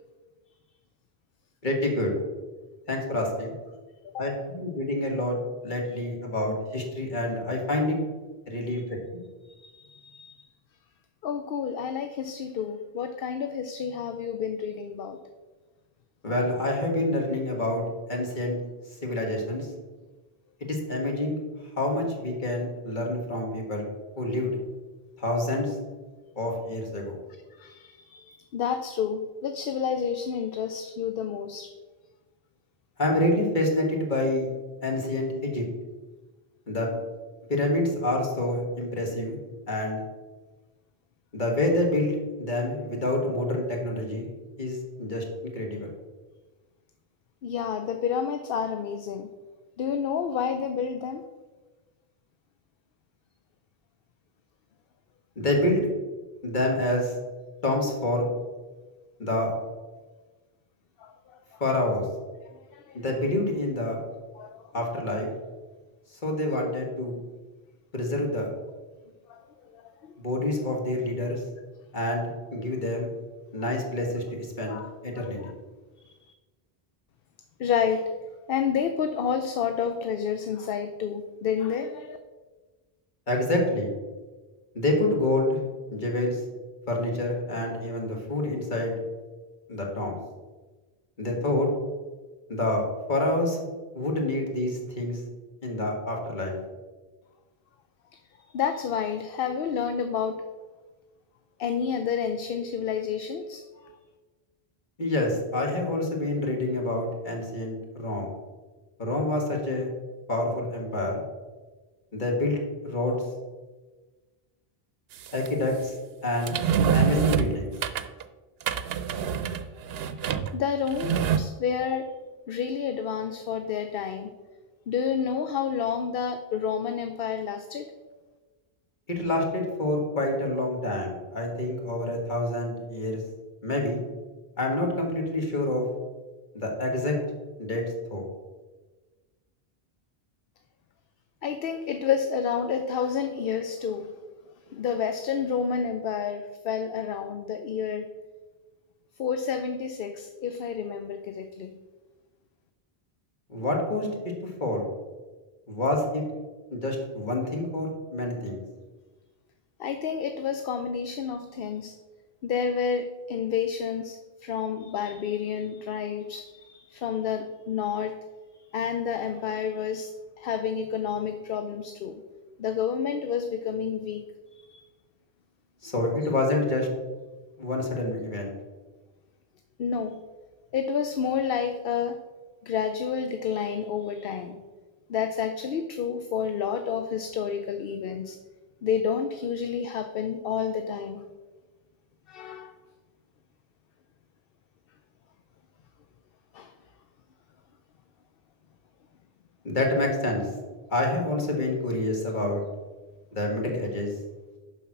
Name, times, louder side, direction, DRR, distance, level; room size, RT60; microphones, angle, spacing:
voice 1, 1.6-2.1 2.9-3.5 4.2-5.4 5.6-8.0 8.5-9.2 16.2-18.6 19.0-19.7 20.6-21.4 21.8-23.9 24.2-24.6 25.2-25.8 26.4-27.2 33.0-34.5 34.8-35.7 36.7-37.0 37.5-39.4 39.7-40.0 41.3-44.3 44.6-45.9 55.4-55.8 56.4-57.1 57.6-58.3 59.2-59.5 61.6-62.1 62.9-64.0 64.7-65.3 66.2-67.2 67.9-68.5 70.2-71.4 71.9-73.1 73.5-74.8 75.0-75.5 83.3-83.9 84.8-85.6 85.9-86.4 86.9-88.9 89.7-90.2 91.2-91.7 92.5-92.8 93.1-93.6 93.9-95.2 95.6-96.5 105.0-108.3 109.0-109.9 110.3-111.2 112.1-112.6 112.8-113.2 115.3-116.0 116.2-116.6 116.9-117.7 129.1-133.2 133.6-134.0 134.6-135.9 136.5-137.1 137.6-137.8 138.1-138.2 153.5-154.1 154.4-154.9 155.7-156.2 156.7-158.6 175.8-176.9 177.6-178.5 199.6-200.5 200.9-202.6 203.3-204.1, left 1 dB, 50° left, 0 dB, 1.8 m, -27 dB
voice 2, 9.6-10.5 11.2-15.2 27.5-31.7 47.4-49.3 49.8-51.2 61.0-61.6 62.7-63.0 64.1-64.6 69.3-69.4 69.7-69.9 74.6-75.5 76.1-76.2 77.6-78.1 78.5-82.2 98.5-100.4 101.6-103.9 120.0-120.1 120.5-122.1 122.5-124.3 124.9-127.9 141.4-144.1 144.7-148.1 149.2-151.8 159.8-161.9 162.4-168.2 168.7-170.1 170.4-172.2 172.6-174.2 174.5-174.8 179.8-180.2 180.7-182.2 182.6-184.6 185.1-188.4 188.8-191.2 192.3-192.7 196.5-196.7, left 7 dB, 70° left, 8 dB, 0.8 m, -30 dB
sound 1, 115.3-115.5 116.5-118.2 118.6-120.6 120.9-121.4, right 7 dB, 75° right, 0.8 m, -25 dB
7.1 x 5.8 x 5.9 m, 1.3 s
omnidirectional pair, 1.0 m